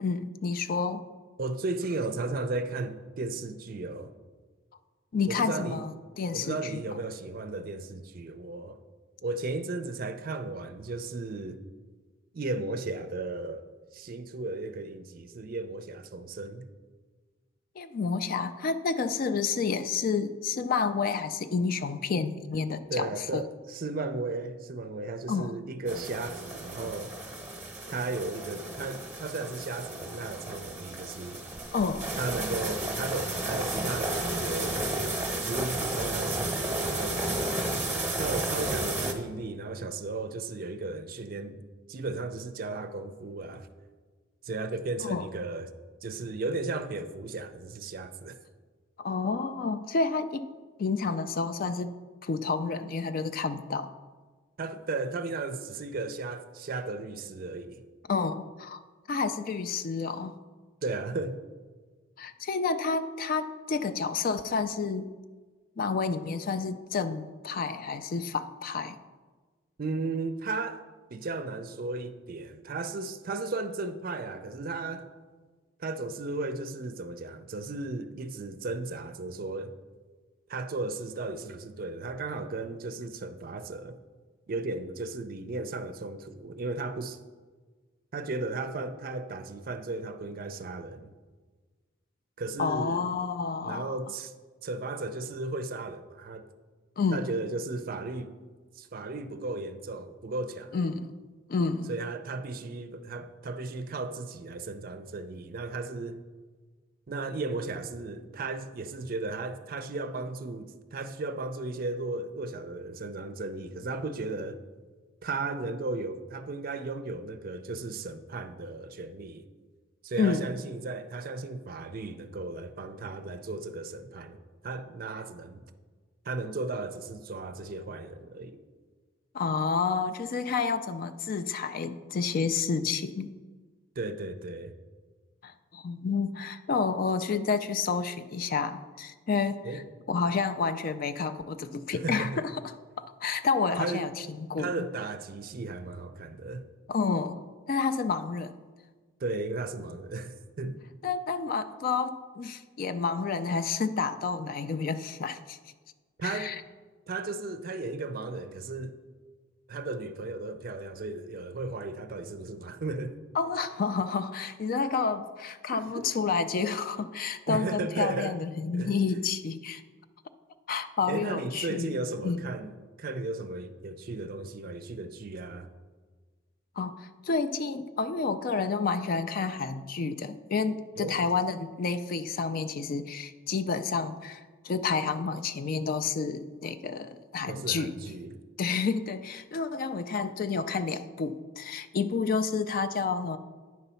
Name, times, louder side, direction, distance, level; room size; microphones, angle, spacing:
voice 1, 0.0-1.1 5.1-6.8 17.8-23.1 23.3-23.4 25.3-25.5 31.7-32.1 45.0-45.3 49.0-50.5 50.8-51.9 52.2-53.9 58.1-58.8 59.1-60.3 62.2-65.1 65.8-69.0 92.6-94.0 97.0-97.2 100.7-101.2 101.5-101.9 120.2-120.4 129.3-133.4 135.4-139.8 140.1-142.5 143.2-144.9 146.9-147.4 147.7-148.6 151.0-155.6 156.2-156.6 163.3-169.8 170.7-172.4 176.8-187.9 188.6-193.4, left 5 dB, 50° left, 0.4 m, -30 dB
voice 2, 1.4-4.1 5.3-5.8 6.3-8.8 9.2-11.6 12.3-13.7 13.9-16.7 22.9-27.2 27.9-31.4 32.2-34.9 35.4-37.4 38.2-41.6 41.9-43.7 44.4-45.7 46.0-48.4 54.6-57.8 60.8-61.4 69.8-70.8 71.1-75.0 75.8-79.7 80.5-84.0 84.5-87.2 88.1-91.1 92.4-93.0 93.6-94.3 94.6-96.5 97.1-98.4 98.8-100.8 101.9-106.2 107.1-114.6 115.2-119.5 120.0-124.4 124.6-125.6 126.2-128.6 134.0-134.7 139.6-139.8 141.9-142.4 143.8-144.0 144.6-146.7 149.2-150.8 156.2-156.5 157.1-159.0 159.7-163.2 165.7-166.1 167.5-168.4 168.7-169.3 171.1-175.7 181.0-181.2 187.5-188.4, right 3 dB, 50° right, 0.4 m, -35 dB
sound 1, 25.9-39.1, right 1 dB, 10° right, 0.9 m, -33 dB
9.5 x 4.0 x 5.6 m
head